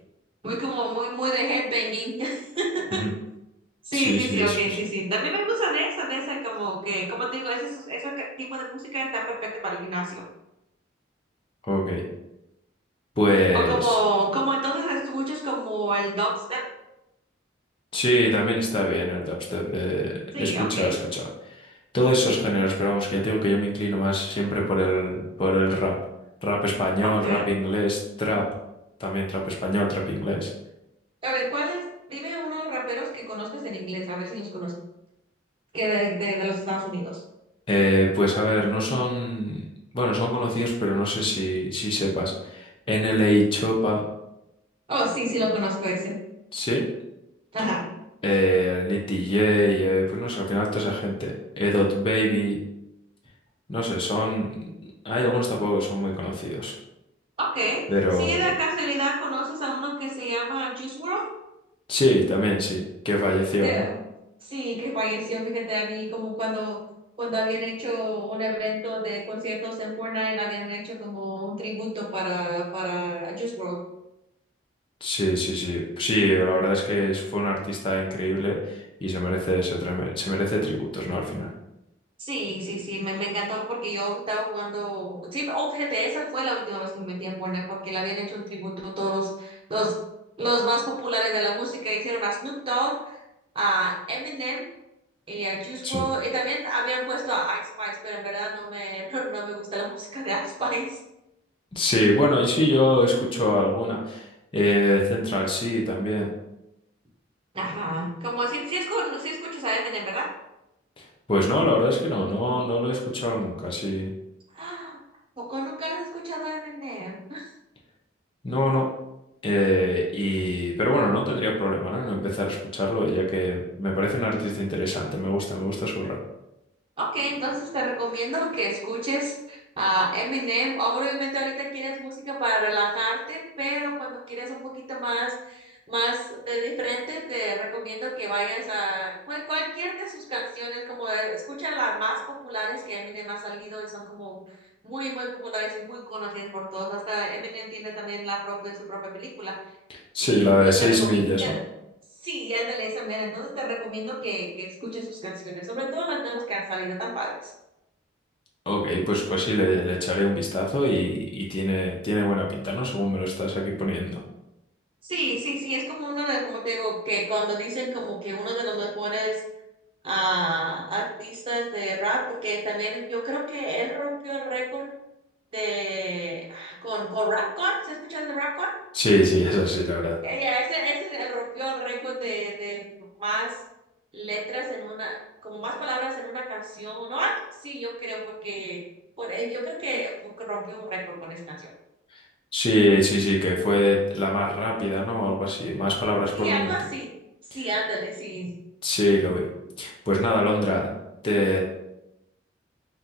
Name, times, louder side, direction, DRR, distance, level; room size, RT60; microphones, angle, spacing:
voice 1, 0.4-3.0 3.9-10.2 13.5-16.6 20.3-21.0 27.0-27.5 31.2-31.8 32.1-34.7 35.7-37.2 44.9-46.2 47.5-47.8 57.4-57.8 58.2-61.3 63.6-64.0 64.4-66.8 67.2-73.8 82.2-89.9 90.4-93.2 93.5-94.6 95.3-101.0 107.5-110.3 114.5-115.0 115.4-117.4 127.0-144.4 144.8-149.5 150.2-151.6 152.2-157.5 165.0-169.4 170.0-174.9 175.5-178.7 180.2-182.9 183.2-183.5 184.1-187.3 187.6-188.8 189.2-191.7 196.3-197.1 197.5-198.5, right 1 dB, 30° right, -1 dB, 0.8 m, -29 dB
voice 2, 3.9-4.6 11.7-12.0 13.2-14.0 17.9-21.7 21.9-26.0 26.4-28.4 29.0-30.5 37.7-39.7 39.9-44.0 46.5-46.8 48.2-52.6 53.7-54.7 55.0-56.7 57.9-58.4 61.9-63.8 75.0-81.5 95.8-96.0 101.7-106.3 111.0-114.1 118.4-118.9 119.4-126.2 150.1-151.6 158.7-164.2 178.9-180.2 192.1-192.2 192.5-196.7 197.5-197.7 198.8-199.5 199.8-200.9 201.2-201.6, left 1 dB, 25° left, 0 dB, 0.6 m, -24 dB
5.7 x 2.6 x 2.9 m, 0.88 s
head